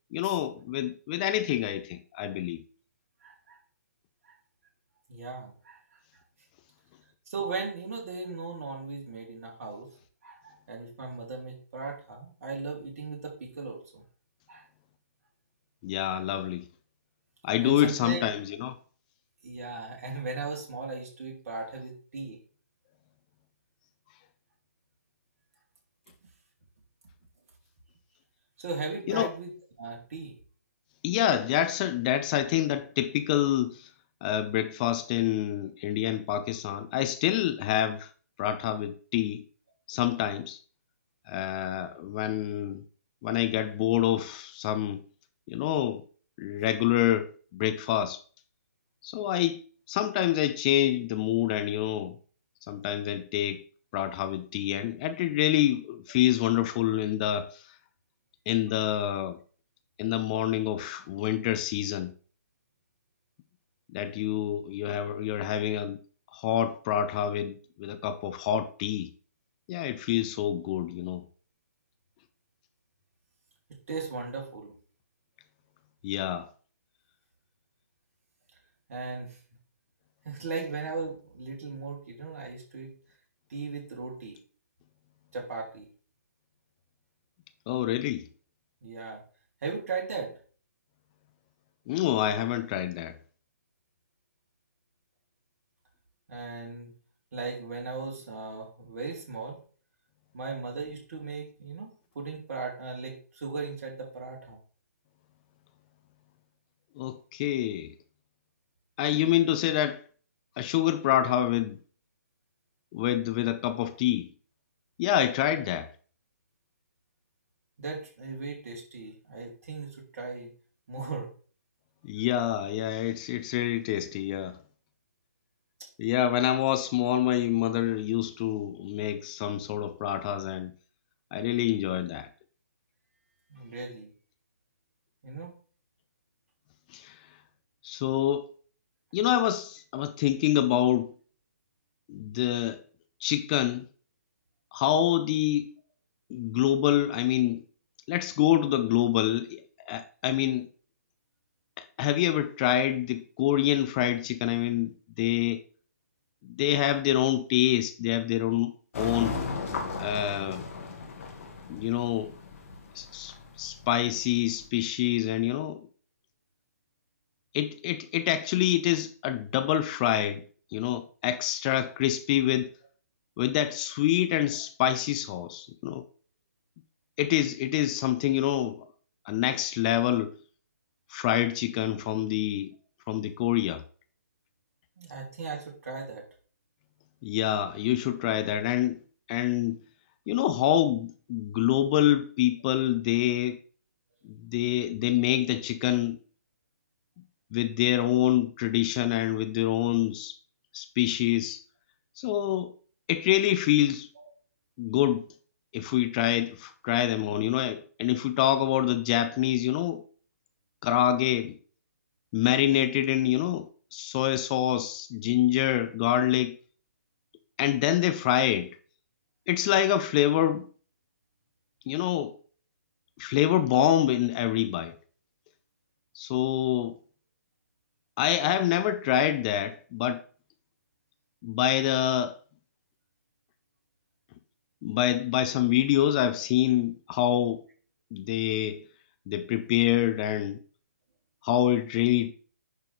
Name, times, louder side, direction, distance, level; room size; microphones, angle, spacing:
voice 1, 0.1-2.6 15.8-16.6 17.4-18.7 29.1-29.3 31.0-33.9 34.2-38.1 38.4-39.4 39.9-40.6 41.3-42.8 43.2-45.0 45.5-46.0 46.4-48.2 49.0-49.6 49.9-52.1 52.7-53.6 53.9-57.6 58.5-59.4 60.0-62.1 63.9-66.0 66.3-69.1 69.7-71.2 76.0-76.5 87.7-88.2 91.9-93.1 107.0-107.9 109.0-110.0 110.6-111.8 112.9-114.3 115.0-115.9 122.0-124.6 126.0-130.7 131.3-132.3 136.9-137.2 137.8-138.5 139.1-141.1 142.1-142.8 143.2-143.8 144.7-145.7 146.3-147.6 148.1-150.7 151.8-155.6 156.4-159.4 160.0-160.6 161.7-162.3 162.9-165.8 167.5-170.4 170.7-172.7 173.4-176.0 177.2-178.9 179.3-180.4 181.1-182.7 183.1-183.8 187.2-189.0 189.3-189.8 190.3-193.6 194.2-196.2 197.5-200.4 200.7-201.6 202.2-202.7 203.1-204.1 204.8-205.3 205.7-210.0 210.8-211.6 212.3-216.6 217.6-218.7 219.5-220.7 221.9-222.4 223.2-224.9 226.1-227.0 228.2-230.2 231.4-232.4 234.8-237.6 238.1-238.8 239.3-240.6 241.4-242.3, left 12 dB, 30° left, 0.5 m, -26 dB
voice 2, 3.2-3.6 4.2-4.4 5.1-5.8 7.3-9.9 10.2-14.0 14.5-14.6 17.6-18.3 19.4-22.4 28.6-29.5 29.8-30.3 73.9-74.7 78.9-79.4 80.2-82.9 83.5-84.4 85.3-85.9 88.8-89.2 89.6-90.3 96.3-96.9 97.3-99.6 100.3-104.6 117.8-120.5 120.9-121.3 125.8-125.9 133.5-134.1 135.2-135.5 185.0-186.2 204.2-204.3, right 4 dB, 55° right, 3.2 m, -37 dB
sound 1, 158.9-164.6, left 4 dB, 55° left, 1.9 m, -36 dB
10.5 x 4.5 x 3.4 m
figure-of-eight pair, 140°, 9 cm